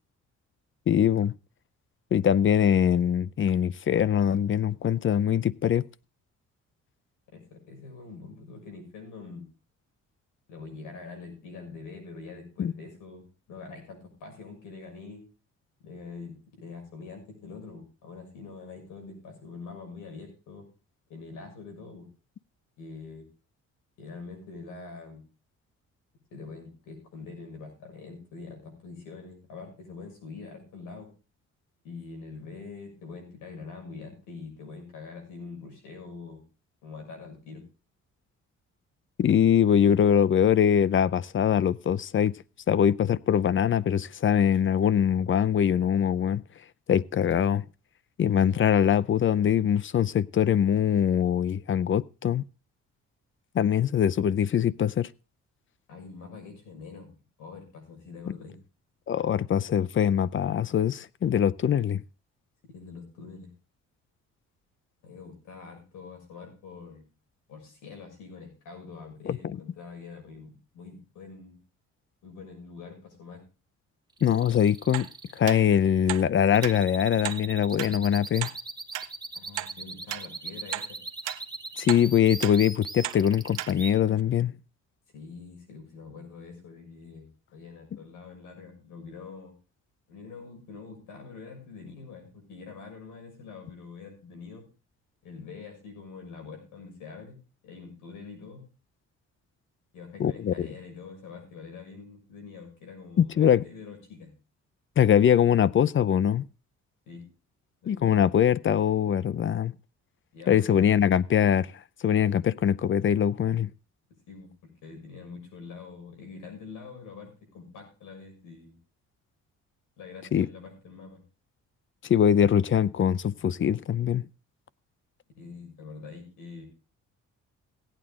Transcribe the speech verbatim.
Sí, po. Y también en, en el infierno también un cuento muy disparejo. Ese, ese fue un buen punto porque en Infierno mm, le voy a llegar a ganarle el pick al D B, pero ya después de eso no ganáis tanto espacio, aunque le gané, le, le asomé antes que el otro. Aún así no ganáis todo el espacio, porque el mapa es muy abierto, en el A sobre todo, que generalmente en el A se te pueden esconder en el departamento y altas posiciones, aparte se pueden subir a estos lados. Y en el B te pueden tirar granadas muy antes y te pueden cagar así un rusheo o matar al tiro. Y pues yo creo que lo peor es la pasada, los dos sites. O sea, podéis pasar por banana, pero si saben algún one way o un humo, weón, estáis cagados. Y va a entrar a la puta donde hay- son sectores muy angostos. También se hace súper difícil pasar. Hay un mapa que he hecho de menos. Overpass, no sé si te acordáis. Ahora se fue mapazo, es el de los túneles. Sí, el de los túneles. A mí me gustaba harto asomar por, por cielo así con scout a ver, encontraba que era muy, muy buen, muy buen lugar para asomar. No, sabéis con cae el- la, la larga de Ara también era bueno con A P. Ah, sí, donde estaban las piedras esas. Sí, pues te podías pustearte con un compañero también. Sí, sí, sí, me acuerdo de eso, de que habían a todos lados en larga. Lo que no, a mí no, que no me gustaba, pero era entretenido igual, porque yo era malo nomás en ese lado, pero era entretenido. El B así como en la puerta donde se abre, y hay un túnel y todo, y bajáis con Uh, escalera y todo, esa parte igual era bien entretenida, porque era como Sí, pero grande pero chica. acá había como una poza, po, ¿no? Sí, Y como una puerta, oh, ¿verdad? y Ahí se ponían a aparte, campear, se ponían a campear con escopeta y los weones. sí, porque ahí tenía muchos lados, es grande el lado, pero aparte es compacta a la vez, y la gracia es Sí, la parte del mapa. sí, pues derruchaban con su fusil también. Y te acordáis que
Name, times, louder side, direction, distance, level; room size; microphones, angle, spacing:
voice 1, 0.9-1.3 2.1-5.8 12.6-12.7 39.2-42.4 42.7-46.4 46.9-47.6 48.2-52.4 53.5-55.1 59.1-62.0 69.3-69.4 74.2-75.1 75.4-78.5 81.8-84.5 100.2-100.7 103.2-103.6 105.0-106.5 107.9-109.7 110.5-111.7 112.0-113.7 120.3-120.5 122.0-124.3, left 9 dB, 40° left, 0.6 m, -23 dB
voice 2, 7.3-9.5 10.5-15.3 15.8-20.7 21.1-22.1 22.8-23.3 24.0-25.2 26.3-31.1 31.8-36.4 36.8-37.7 55.9-58.6 62.6-63.5 65.0-67.0 67.5-71.6 72.2-73.4 79.3-81.0 85.1-89.5 90.1-94.7 95.2-97.4 97.6-98.6 99.9-104.3 107.1-107.3 107.8-108.4 110.3-110.9 114.3-118.8 120.0-121.2 125.4-126.7, left 4 dB, 90° left, 6.4 m, -44 dB
sound 1, 74.2-83.9, right 3 dB, 15° right, 1.5 m, -40 dB
sound 2, 74.9-75.1 75.5-75.6 76.1-76.2 76.6-76.8 77.2-77.4 77.8-77.9 78.4-78.5 78.9-79.1 79.6-79.7 80.1-80.2 80.7-80.9 81.2-81.4 81.9-82.0 82.4-82.6 83.0-83.2 83.6-83.7 84.2-84.3, right 16 dB, 90° right, 0.7 m, -34 dB
16.5 x 9.0 x 3.6 m
cardioid pair, 90°, 30 cm